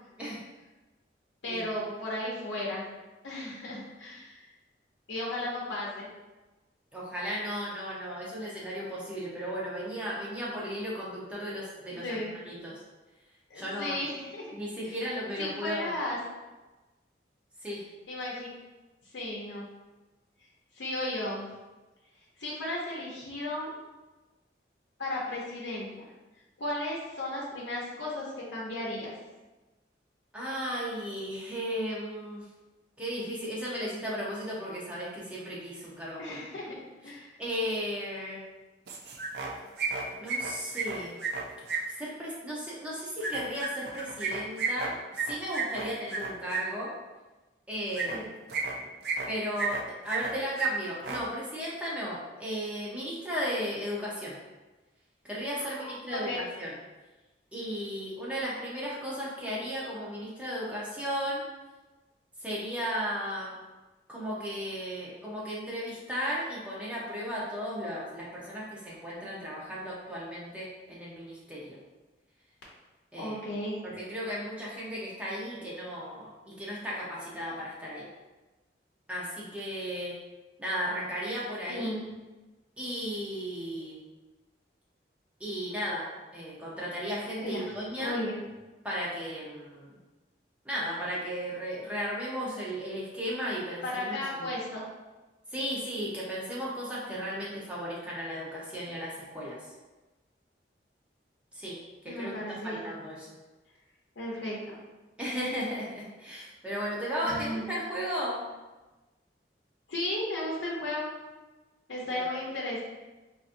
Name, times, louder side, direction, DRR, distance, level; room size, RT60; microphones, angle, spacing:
voice 1, 1.4-2.9 3.2-4.5 5.1-6.1 11.9-12.3 13.5-14.5 14.8-14.9 15.4-16.2 18.1-18.5 19.1-19.7 20.7-21.4 22.4-23.7 25.0-25.9 26.6-29.1 36.2-36.7 37.0-37.3 48.1-48.3 55.6-56.4 73.1-73.8 81.7-82.0 87.4-88.4 93.8-94.8 102.1-102.8 104.2-104.8 107.2-107.6 109.9-111.1 111.9-112.8, left 1 dB, 90° left, -5 dB, 0.7 m, -35 dB
voice 2, 6.9-12.7 13.5-14.0 14.5-15.9 17.6-17.8 30.3-32.4 33.0-36.4 37.4-38.4 40.2-41.2 42.0-44.9 45.2-46.9 47.7-48.3 49.3-54.4 55.2-56.7 57.5-61.4 62.4-63.5 64.1-71.8 73.1-73.4 73.8-78.1 79.1-80.1 80.6-81.9 82.8-84.0 85.4-86.1 86.3-88.2 88.8-90.0 90.6-94.5 95.5-99.6 101.5-101.8 102.0-103.3 105.2-108.4 112.1-112.2, equal, 5° right, -6 dB, 0.7 m, -35 dB
sound 1, 38.9-39.5 39.8-41.8 43.2-46.6 47.9-48.2 48.5-49.3 49.6-50.3 50.6-50.7 51.0-51.2, right 5 dB, 60° right, 0.5 m, -32 dB
3.8 x 2.7 x 2.6 m, 1.2 s
head